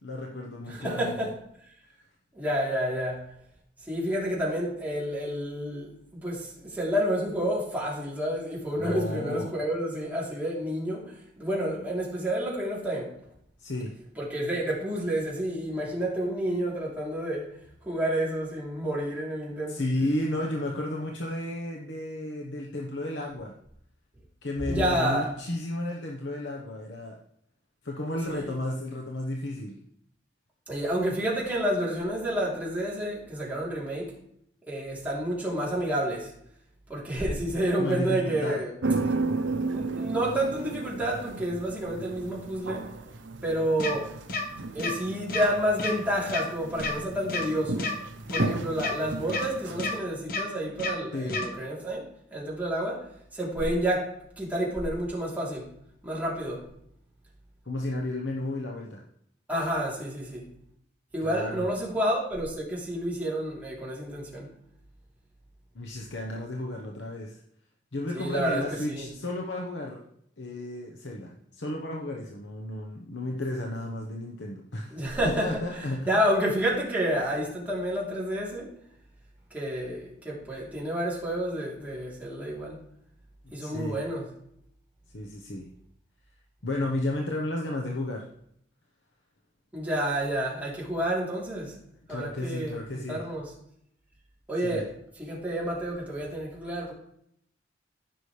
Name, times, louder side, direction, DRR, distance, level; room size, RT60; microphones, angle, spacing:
voice 1, 0.0-1.1 8.8-9.5 13.6-13.9 19.7-23.5 24.4-27.2 27.8-29.8 37.8-38.6 51.1-51.4 57.6-59.0 61.3-61.7 65.7-67.4 67.9-70.0 70.4-76.2 83.6-84.0 85.1-85.7 86.6-88.3 92.1-93.2 94.6-94.8, left 1 dB, 75° left, 0 dB, 1.1 m, -33 dB
voice 2, 0.7-1.3 2.3-3.3 3.8-5.9 6.2-13.1 14.2-17.5 17.8-19.8 24.7-25.3 28.3-28.5 30.7-34.1 34.7-36.3 36.9-38.7 39.7-42.9 43.4-44.1 44.7-47.9 48.3-52.0 52.3-55.7 56.0-56.7 59.5-60.4 61.1-64.5 68.1-69.1 74.9-78.7 79.5-82.8 83.5-84.3 89.7-91.8 92.1-93.5 94.5-94.9 95.2-96.9, right 1 dB, 10° right, -6 dB, 3.3 m, -29 dB
sound 1, 38.8-50.0, right 3 dB, 85° right, 0.8 m, -34 dB
sound 2, 43.8-43.9 44.3-44.4 44.8-44.9 45.3-45.5 45.8-45.9 46.3-46.4 46.8-46.9 47.3-47.5 47.8-47.9 48.3-48.4 48.8-48.9 49.3-49.5 49.8-49.9 50.3-50.4 50.8-50.9 51.3-51.5, left 3 dB, 50° left, 1.4 m, -30 dB
15.0 x 6.2 x 3.3 m, 0.71 s
head